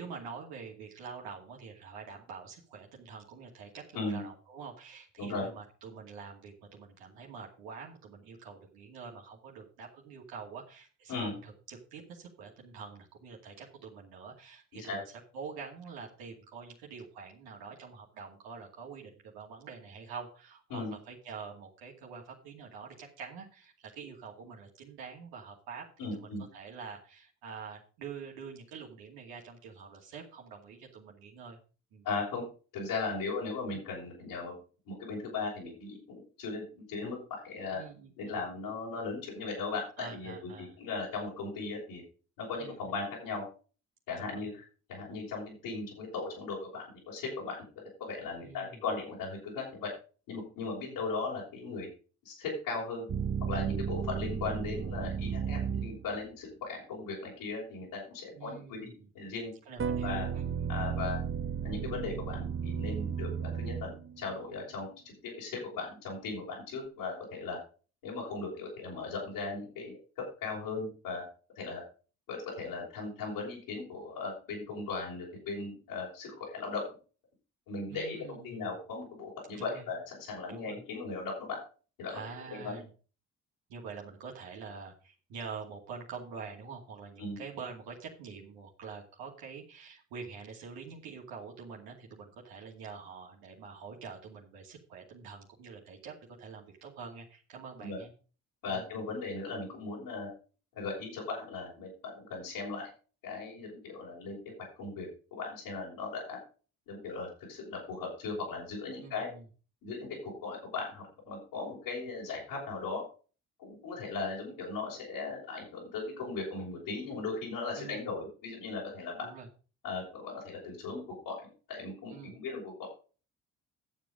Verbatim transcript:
Nếu mà nói về việc lao động á thì phải đảm bảo sức khỏe tinh thần cũng như là thể chất cho người lao Ừm. động, đúng hông? Thì Đúng khi rồi. mà tụi mình làm việc mà tụi mình cảm thấy mệt quá, mà tụi mình yêu cầu được nghỉ ngơi mà không có được đáp ứng yêu cầu á, thì sẽ ảnh Ừm. hưởng trực tiếp đến sức khỏe tinh thần nè, cũng như là thể chất của tụi mình nữa. Chính Thì tụi xác. mình sẽ cố gắng là tìm coi những cái điều khoản nào đó trong hợp đồng coi là có quy định về vấn vấn đề này hay không, hoặc Ừm. là phải nhờ một cái cơ quan pháp lý nào đó để chắc chắn á là cái yêu cầu của mình là chính đáng và hợp pháp, thì Ừm, tụi mình ừm. có thể là, à, đưa đưa những cái luận điểm này ra trong trường hợp là sếp không đồng ý cho tụi mình nghỉ ngơi. Ừm. À, không, thực ra là nếu mà nếu mà mình cần phải nhờ một một cái bên thứ ba thì mình nghĩ cũng chưa đến chưa đến mức phải, à, Ừm, ừm, nên ừm. làm nó nó lớn chuyện như vậy đâu bạn. Tại À, vì, à, bởi vì à. cũng là trong một công ty á thì nó có những cái Ừm, phòng ừm. ban khác nhau, chẳng Đúng hạn rồi. như chẳng hạn như trong cái team, trong cái tổ, trong cái đội của bạn thì có sếp của bạn thì có thể có vẻ là người ta cái Ừm. quan điểm của người ta hơi cứng nhắc như vậy. Nhưng mà nhưng mà biết đâu đó là cái người sếp cao hơn, hoặc là những cái bộ phận liên quan đến là E-H-S, liên quan đến sức khỏe, công việc này kia thì người ta cũng sẽ có những quy định, Ừm. ờ, riêng. Cái này mình hiểu. Và, Ừm, ừm. à, và những cái vấn đề của bạn thì nên được, à, thứ nhất là trao đổi ở trong trực tiếp với sếp của bạn, trong team của bạn trước và có thể là nếu mà không được thì có thể là mở rộng ra những cái cấp cao hơn và có thể là có có thể là tham tham vấn ý kiến của bên công đoàn rồi thì bên, ờ, sức khỏe lao động. Mình để ý là Ừm, công ty ừm. nào cũng có một cái bộ phận như Đúng vậy rồi, và sẵn sàng lắng đúng nghe rồi. ý kiến của người lao động đó bạn, thì bạn có thể thử cách đó. À! Như vậy là mình có thể là nhờ một bên công đoàn, đúng hông? Hoặc là những Ừm. cái bên mà có trách nhiệm, hoặc là có cái quyền hạn để xử lý những cái yêu cầu của tụi mình á, thì tụi mình có thể là nhờ họ để mà hỗ trợ tụi mình về sức khỏe tinh thần cũng như là thể chất để có thể làm việc tốt hơn nha. Cảm ơn bạn Vâng. nha. Và Ừm. thêm một vấn đề nữa là mình cũng muốn, a, à, gợi ý cho bạn là mình bạn cũng cần xem lại cái, giống kiểu là, lên kế hoạch công việc của bạn xem là nó đã, giống kiểu là, thực sự là phù hợp chưa, hoặc là giữa những Ừm, cái ừm. giữa những cái cuộc gọi của bạn hoặc là có một cái, a, giải pháp nào đó cũng cũng có thể là, giống như kiểu, nó sẽ ảnh hưởng tới cái công việc của mình một tí, nhưng mà đôi khi nó là sự đánh Ừm. đổi. Ví dụ như là có thể là bạn, Đúng rồi. ờ, bạn có thể là từ chối một cuộc gọi tại mình không mình Ừm. không biết là cuộc gọi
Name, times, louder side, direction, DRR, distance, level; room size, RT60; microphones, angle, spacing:
voice 1, 0.0-15.0 15.3-31.6 31.9-32.1 33.7-33.8 37.7-38.4 40.0-40.8 42.6-42.9 44.1-44.4 48.4-48.8 50.8-51.0 58.3-59.1 59.7-60.7 77.9-78.7 79.5-79.8 80.5-80.8 82.1-82.9 83.7-98.1 98.6-98.9 109.0-109.4 117.7-118.2 119.2-119.5 122.1-122.3, right 5 dB, 80° right, -1 dB, 2.5 m, -46 dB
voice 2, 26.0-26.4 32.0-32.4 32.7-34.6 34.9-37.8 38.2-42.0 42.4-43.4 44.1-44.6 44.9-47.6 48.0-49.9 50.3-51.9 52.2-53.1 53.5-58.9 59.1-59.5 60.0-60.3 60.7-61.2 61.6-64.9 65.2-67.6 68.0-71.2 71.6-71.8 72.3-76.9 77.7-81.6 82.0-82.2 82.5-82.9 87.2-87.4 97.8-98.0 98.6-100.3 100.7-102.9 103.2-104.4 104.8-106.4 106.9-109.3 109.8-113.0 113.6-119.3 119.8-122.9, left 4 dB, 80° left, -5 dB, 5.9 m, -38 dB
sound 1, 53.1-56.2 59.8-64.4, right 7 dB, 35° right, 0.9 m, -34 dB
11.0 x 7.5 x 5.1 m, 0.36 s
hypercardioid pair, 50°, 37 cm